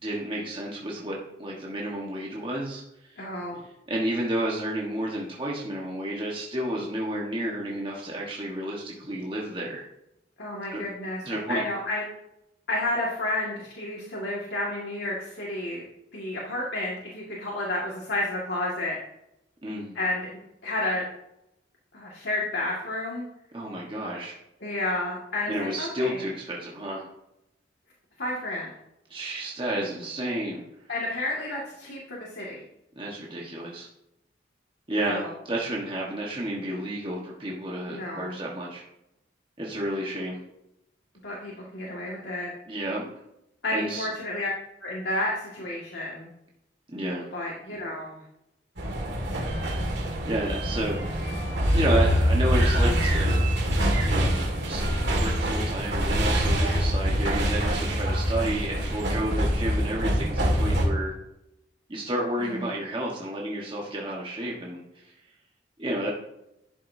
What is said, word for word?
didn't make sense with what, like, the minimum wage was. And even though I was earning more than twice minimum wage, I still was nowhere near earning enough to actually realistically live there. To to the point. Mm. Oh my gosh. And it was still too expensive, huh? Jeez, that is insane. That's ridiculous. Yeah, that shouldn't happen. That shouldn't even be legal for people to charge that much. It's a really shame. Yep. It's yeah. Yeah, so, you know, I, I know what it's like to, you know, just work full time and then also make a side gig and then also try to study and we'll go to the gym and everything to the point where you start worrying about your health and letting yourself get out of shape and you know that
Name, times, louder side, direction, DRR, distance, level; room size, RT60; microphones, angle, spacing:
voice 1, 0.0-2.8 3.9-9.9 10.7-10.8 11.2-11.6 19.6-20.0 23.5-24.4 25.5-27.1 29.1-30.6 33.0-33.9 34.9-38.8 39.6-40.4 42.7-43.0 43.7-44.1 46.9-47.3 50.2-51.4 51.7-53.5 54.0-54.9 55.2-61.1 61.9-65.1 65.8-66.1, right 1 dB, 30° right, -3 dB, 1.3 m, -31 dB
voice 2, 3.2-3.6 10.4-12.0 12.7-15.8 16.1-19.0 19.9-21.0 21.9-23.3 24.6-26.2 28.2-28.7 30.9-32.6 35.0-35.3 37.9-38.4 41.2-42.5 43.6-44.5 44.8-46.3 47.3-48.2 62.4-62.7, left 2 dB, 65° left, -4 dB, 2.0 m, -31 dB
sound 1, 48.8-60.8, equal, 65° right, 2.0 m, -25 dB
11.5 x 7.2 x 2.7 m, 0.85 s
head